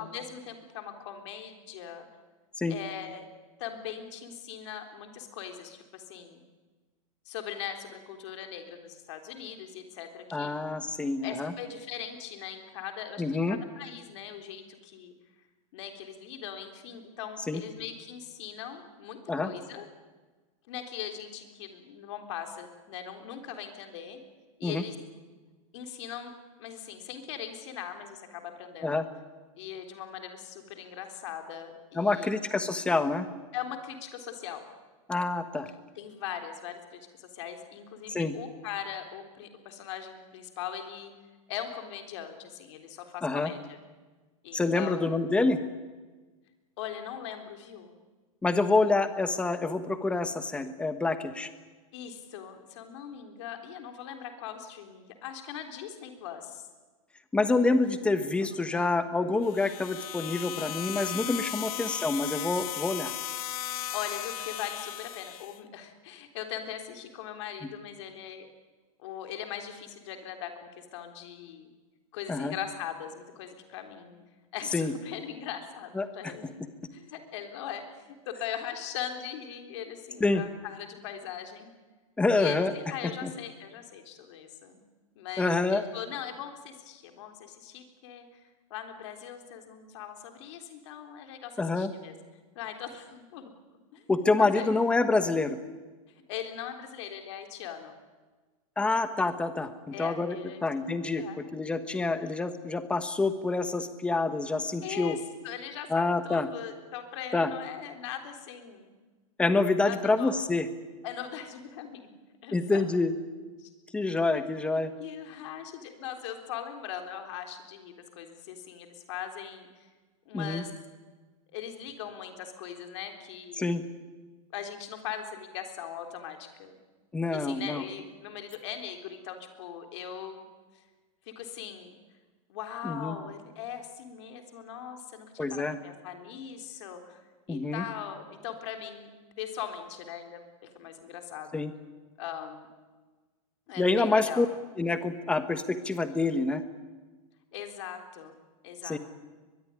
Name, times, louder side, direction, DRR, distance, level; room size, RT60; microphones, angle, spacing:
voice 1, 0.0-2.1 2.7-3.3 3.6-6.4 7.3-10.5 11.2-15.1 15.7-19.9 20.7-24.2 24.6-25.0 25.7-26.3 26.6-29.0 29.6-32.3 33.5-34.6 36.0-41.1 41.5-43.8 44.4-45.0 46.8-47.9 48.5-48.7 51.9-56.7 58.4-59.0 60.6-60.8 61.6-61.9 63.6-68.5 69.0-71.7 72.1-74.2 74.5-76.5 76.9-81.7 82.4-84.8 85.2-88.4 88.7-92.1 92.6-93.5 93.9-94.0 94.4-94.8 96.3-98.0 99.9-100.7 101.2-101.4 104.8-105.2 105.4-108.9 109.8-110.4 111.0-112.0 112.4-112.8 113.6-113.7 114.3-114.4 114.7-119.9 120.3-120.7 121.5-123.8 124.5-126.8 127.3-130.5 131.3-131.9 132.5-139.1 139.4-141.6 142.2-142.7 143.7-144.5 147.5-148.4 148.6-149.0, left 9 dB, 55° left, 6 dB, 3.7 m, -40 dB
voice 2, 10.3-11.5 13.2-13.6 17.5-17.6 19.3-19.5 24.6-24.8 28.8-29.1 31.9-33.3 35.1-35.7 38.1-38.3 43.2-43.5 44.5-45.6 48.4-51.5 57.3-63.1 72.3-72.5 74.7-74.9 75.9-76.3 80.2-80.4 82.2-82.7 83.2-83.3 85.4-85.8 91.6-91.9 94.1-95.6 98.8-105.2 105.9-106.5 107.3-107.5 109.4-110.7 112.5-113.1 113.9-114.9 120.3-120.6 123.6-123.8 127.1-127.8 132.8-133.2 135.4-135.8 137.5-137.8 141.5-141.7 143.8-144.5 144.8-146.6 148.8-149.0, left 3 dB, 5° left, 10 dB, 1.2 m, -27 dB
sound 1, 59.4-65.6, left 12 dB, 80° left, 1.2 m, -36 dB
22.5 x 21.5 x 9.7 m, 1.3 s
supercardioid pair, 165°, 18 cm